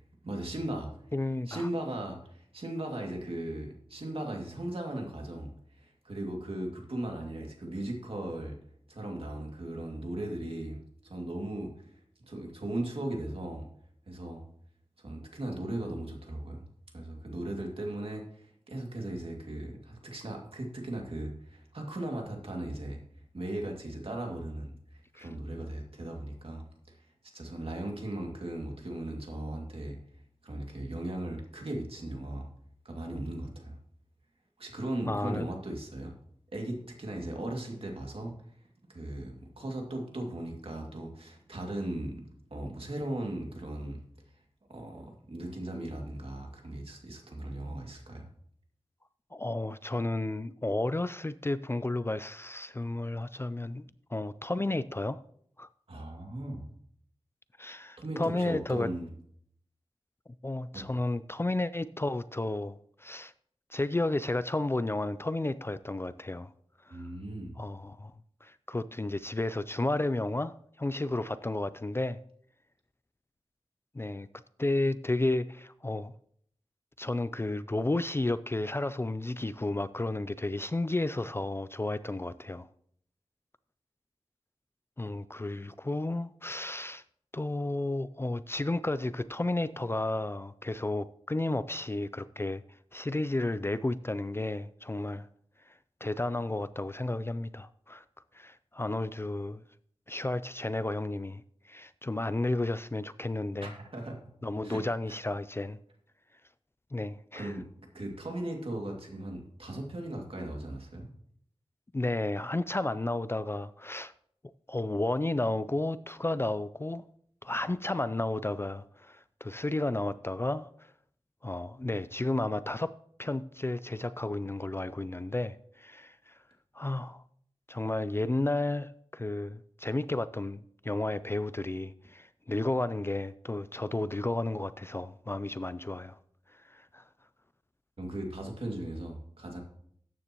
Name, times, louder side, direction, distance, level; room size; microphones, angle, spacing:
voice 1, 0.2-0.9 1.5-8.5 8.9-11.7 12.2-13.7 14.1-14.4 15.0-16.7 16.9-23.0 23.3-27.1 27.3-30.0 30.4-32.5 32.8-33.8 34.6-36.1 36.5-38.3 38.9-42.2 42.5-44.0 44.7-48.3 55.9-56.7 58.0-59.1 60.7-60.8 66.9-67.5 103.6-104.2 104.6-104.8 107.3-107.7 107.9-111.1 138.0-139.6, right 1 dB, 60° right, 2.3 m, -37 dB
voice 2, 1.1-1.7 25.1-25.3 35.1-35.5 49.3-55.2 55.6-55.7 57.6-58.9 60.4-63.3 63.7-66.5 66.8-67.1 67.6-68.1 68.4-72.2 73.9-74.3 74.6-76.1 77.0-82.7 85.0-87.0 87.3-92.6 92.9-95.3 95.7-98.0 98.3-99.6 100.1-103.7 104.4-105.8 106.9-107.5 111.9-114.1 114.7-117.0 117.4-120.9 121.4-122.9 123.2-126.4 126.7-127.2 127.7-136.2 136.5-137.0, left 2 dB, 25° left, 0.4 m, -32 dB
13.5 x 9.6 x 3.0 m
wide cardioid pair, 65°, 11 cm